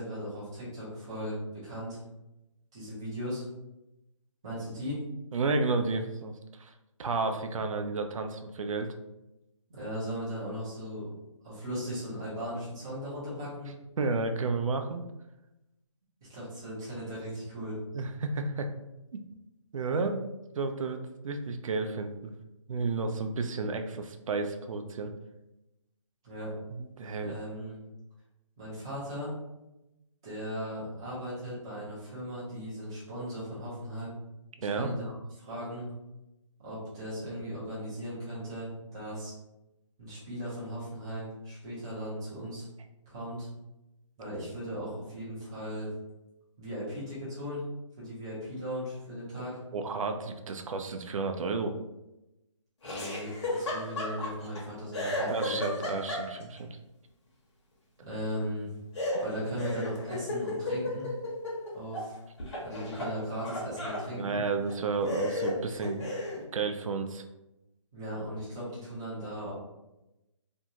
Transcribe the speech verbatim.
Ja gerade auch auf TikTok voll bekannt, diese Videos. Meinst du die? Ja, genau, die. So ein paar Afrikaner, die da tanzen für Geld. Ja, sollen wir dann auch noch so auf lustig so einen albanischen Song darunter packen? Ja, können wir machen. Ich glaube, das wird im Challenge ja richtig cool. Ja, ich glaube, der wird es richtig geil finden. Irgendwie noch so ein bisschen extra Spice produzieren. Ja. Hä? Ähm, Mein Vater, der arbeitet bei einer Firma, die sind Sponsor von Hoffenheim. Ich kann ihn Ja. da mal fragen, ob der es irgendwie organisieren könnte, dass ein Spieler von Hoffenheim später dann zu uns kommt, weil ich würde auch auf jeden Fall V I P-Tickets holen für die V I P-Lounge für den Tag. Oha, die- das kostet vierhundert Euro. Nee, das würden wir dann ja von meinem Vater selber Ja, kaufen. stimmt, ja, stimmt, stimmt, stimmt. Ähm, Weil da können wir dann auch essen und trinken auf, also die können da gratis essen und trinken. Naja, das wäre auch so ein bisschen geil für uns. Ja, und ich glaube, die tun dann da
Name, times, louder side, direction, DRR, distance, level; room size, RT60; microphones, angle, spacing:
voice 1, 0.0-2.0 2.7-3.5 4.4-5.0 9.7-11.1 11.4-13.7 16.3-17.8 26.2-26.5 27.2-27.8 28.6-29.3 30.2-34.1 34.6-35.9 36.6-39.3 40.0-42.7 43.1-43.5 44.2-45.9 46.6-47.6 48.0-49.6 52.8-55.6 58.0-58.7 59.2-61.1 61.7-62.2 62.6-64.4 67.9-69.5, equal, 10° right, -9 dB, 0.4 m, -37 dB
voice 2, 5.3-6.7 7.0-8.9 14.0-15.0 17.9-18.7 19.7-20.2 20.6-22.3 22.7-25.1 26.7-27.4 34.6-34.9 49.7-51.7 55.3-56.7 64.1-67.2, right 3 dB, 80° right, 6 dB, 0.4 m, -32 dB
Laughter, 52.8-54.6 54.9-56.6 58.9-62.1 62.4-64.1 64.7-64.8 65.1-66.4, left 1 dB, 60° left, 1.0 m, -34 dB
2.6 x 2.2 x 2.8 m, 0.94 s
hypercardioid pair, 170°, 17 cm